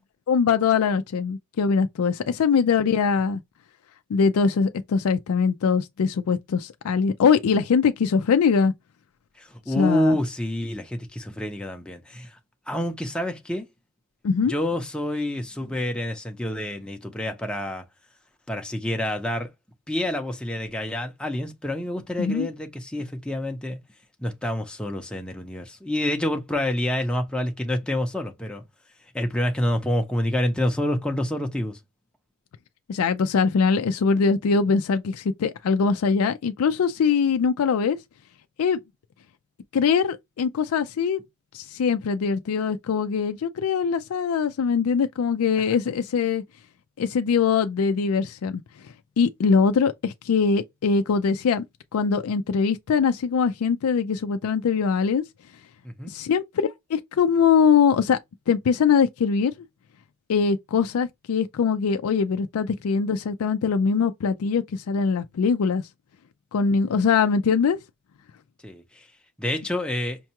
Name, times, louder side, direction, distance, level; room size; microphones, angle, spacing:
voice 1, 0.3-3.4 4.1-8.7 9.8-10.1 14.2-14.5 22.2-22.5 32.9-38.0 38.6-38.8 39.7-41.2 41.5-46.4 47.0-48.6 49.2-51.7 51.9-55.2 56.1-58.2 58.5-59.5 60.3-65.8 66.5-67.8, left 6 dB, 70° left, 0.4 m, -22 dB
voice 2, 9.4-12.4 12.7-13.7 14.4-17.8 18.5-19.5 19.9-23.8 24.2-28.6 29.1-31.8 55.8-56.1 68.6-69.1 69.4-70.2, left 1 dB, 5° left, 0.6 m, -27 dB
5.3 x 2.3 x 2.8 m
head